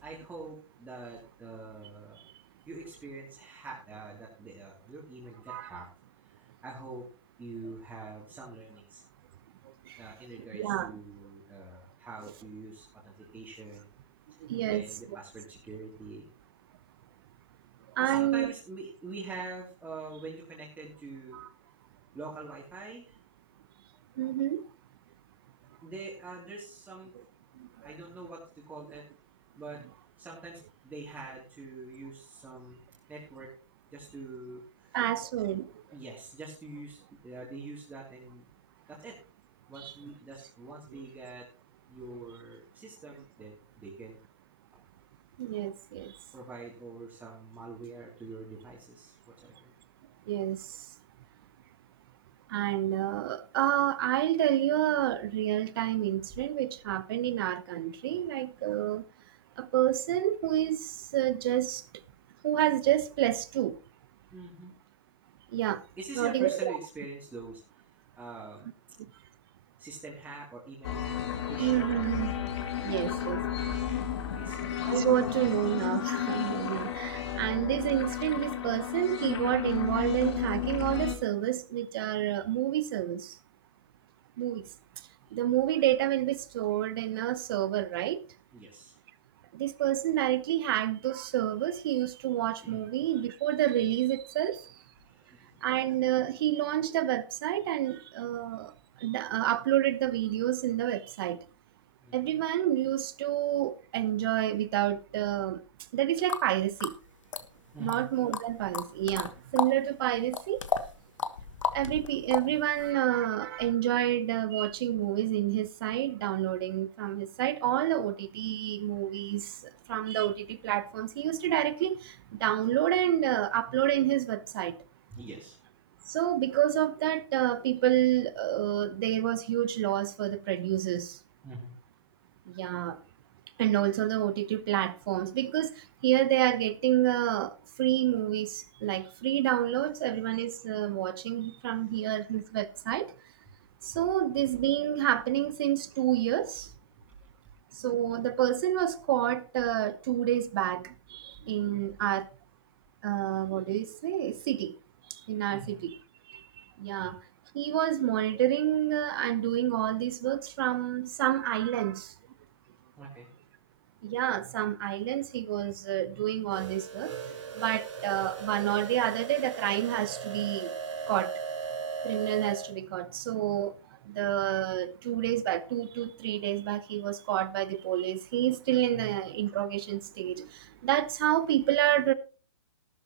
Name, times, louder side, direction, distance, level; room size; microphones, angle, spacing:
voice 1, 0.0-2.2 2.7-5.9 6.2-7.0 7.4-9.0 10.0-13.9 14.3-16.3 18.0-21.4 22.1-23.2 25.8-27.1 27.8-29.1 29.5-29.8 30.2-32.8 33.1-33.5 33.9-35.0 35.9-38.5 38.9-39.2 39.7-41.5 41.9-44.2 44.7-44.8 46.3-49.7 58.1-58.2 64.3-64.7 66.0-67.6 68.1-68.6 69.8-71.2 71.5-71.9 74.3-74.6 77.2-77.3 84.6-84.7 85.2-85.5 88.5-88.9 92.6-92.8 95.0-95.6 102.0-102.4 107.7-108.0 125.1-125.5 131.4-131.7 141.8-142.0 143.9-144.0 147.2-147.5 151.3-151.4 155.5-155.8 157.0-157.1 163.0-163.3, right 3 dB, 10° right, 3.1 m, -45 dB
voice 2, 5.5-5.8 10.6-10.9 14.5-14.8 18.0-18.5 21.3-21.5 24.2-24.6 34.9-35.7 39.8-39.9 45.4-46.1 50.3-50.6 52.5-59.0 59.6-60.8 61.1-61.8 62.4-63.8 65.5-65.8 66.1-66.8 71.6-72.3 72.8-73.4 74.8-83.3 84.4-84.6 85.3-88.2 89.5-94.6 95.6-98.7 99.0-101.4 102.1-105.6 105.9-106.9 107.8-110.6 111.7-119.4 119.9-122.1 122.4-124.8 126.1-131.2 132.6-133.0 133.6-135.7 136.0-137.5 137.8-143.1 143.9-146.7 147.8-152.3 153.0-154.7 155.3-156.0 156.8-157.2 157.5-162.1 164.0-167.1 167.6-170.7 171.1-171.3 172.0-173.7 174.1-180.5 180.8-182.1, right 13 dB, 50° right, 1.0 m, -28 dB
sound 1, 70.8-81.1, left 9 dB, 60° left, 3.0 m, -33 dB
sound 2, 106.3-106.5 106.8-108.0 108.3-109.7 110.1-112.9, left 6 dB, 80° left, 1.5 m, -33 dB
sound 3, 166.5-172.7, right 5 dB, 75° right, 3.7 m, -37 dB
13.5 x 12.5 x 3.0 m
hypercardioid pair, 140°, 16 cm